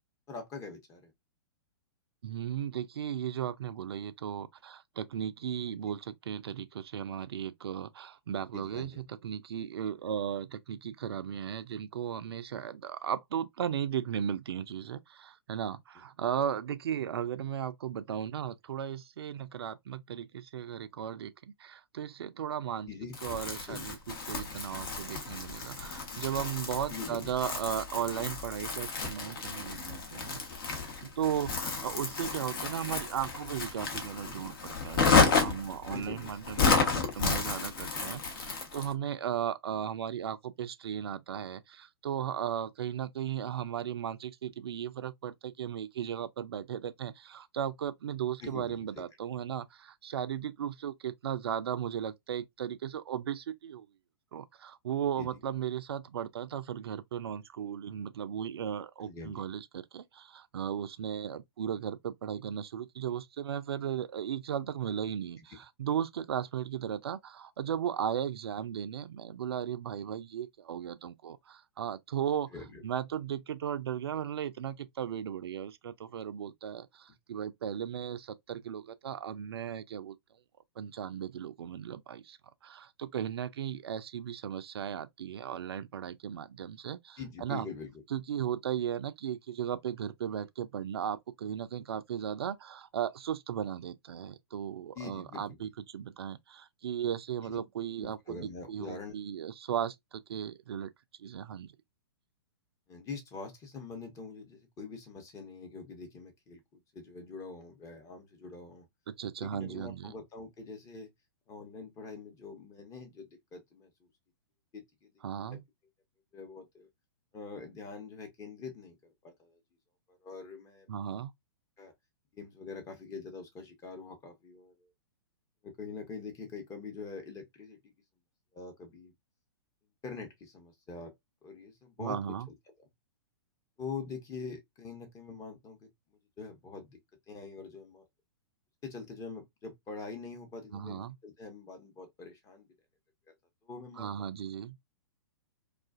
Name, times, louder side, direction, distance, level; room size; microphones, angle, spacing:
voice 1, 0.3-1.1 8.5-9.1 22.9-23.2 23.6-23.8 26.9-27.3 35.9-36.3 48.4-48.9 55.2-55.3 59.0-59.5 72.5-72.8 87.2-88.0 94.9-95.7 97.4-97.7 98.0-99.2 102.9-108.9 109.4-111.1 111.5-114.1 114.7-114.8 115.5-115.6 116.3-116.9 117.3-119.0 119.2-119.6 120.1-120.9 121.8-121.9 122.3-124.9 125.6-127.8 128.5-129.1 130.0-131.1 131.4-132.2 133.8-135.9 136.4-137.0 137.3-138.0 138.8-142.7 143.3-143.4 143.6-144.3, left 4 dB, 25° left, 0.9 m, -44 dB
voice 2, 2.2-22.9 23.2-30.4 31.0-53.9 54.3-72.5 72.8-80.2 80.8-87.7 88.1-100.9 101.2-101.7 109.2-110.1 115.2-115.6 120.9-121.3 132.0-132.5 140.7-141.1 144.0-144.8, right 9 dB, 70° right, 0.4 m, -36 dB
Crumpling crinkling, 23.1-38.9, left 4 dB, 60° left, 0.9 m, -31 dB
2.4 x 2.4 x 2.4 m
hypercardioid pair, 115°, 14 cm